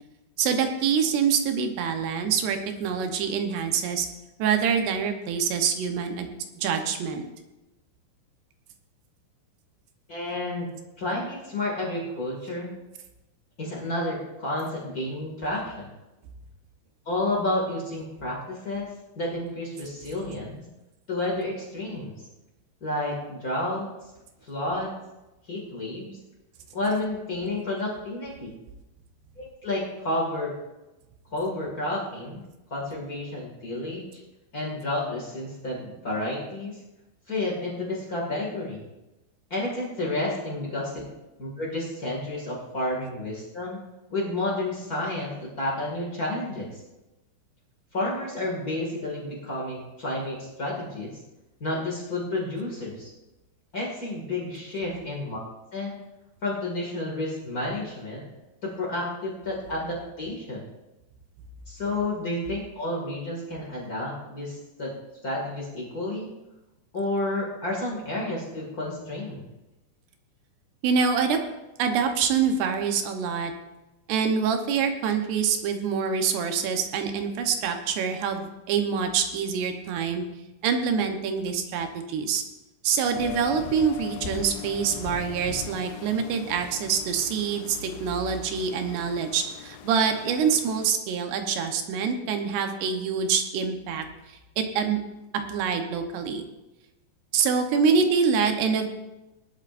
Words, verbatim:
So the key seems to be balance where technology enhances rather than replaces human ad- judgment. And climate smart agriculture is another concept gaining traction, all about using practices that increase resilience to weather extremes like droughts, floods, heat waves, while maintaining productivity. Things like cover cover cropping, conservation tillage, and drought resistant varieties fit into this category. And it's interesting because it merges centuries of farming wisdom with modern science to tackle new challenges. Farmers are basically becoming climate strategists, not just food producers. And it's a big shift in mindset from traditional risk management to proactive ta- adaptation. So, do you think all regions can adapt these sta- strategies equally, or are some areas too constrained? You know, adop- adoption varies a lot, and wealthier countries with more resources and infrastructure have a much easier time implementing these strategies. So, developing regions face barriers like limited access to seeds, technology, and knowledge. But even small scale adjustment can have a huge impact if um, applied locally. So, community led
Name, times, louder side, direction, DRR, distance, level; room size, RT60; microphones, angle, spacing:
voice 1, 0.4-4.1 4.4-6.3 6.6-7.2 70.8-71.4 71.8-73.5 74.1-80.2 80.6-82.4 82.8-94.0 94.6-95.0 95.3-96.4 97.3-98.9, right 6 dB, 75° right, 6 dB, 2.9 m, -25 dB
voice 2, 10.1-10.7 11.0-12.7 13.6-15.9 17.0-18.9 19.1-20.6 21.1-22.1 22.8-23.9 24.4-25.0 25.5-26.2 26.7-28.5 29.4-30.5 31.3-32.4 32.7-34.2 34.5-36.8 37.3-38.8 39.5-41.1 41.4-43.8 44.1-46.8 47.9-51.1 51.6-53.1 53.7-55.4 55.7-56.0 56.4-58.2 58.6-60.6 61.7-64.9 65.2-66.3 66.9-69.4, left 1 dB, 40° left, -3 dB, 1.2 m, -30 dB
sound 1, 83.1-90.9, left 11 dB, 85° left, 2.4 m, -40 dB
19.5 x 11.0 x 2.6 m, 1.0 s
omnidirectional pair, 5.2 m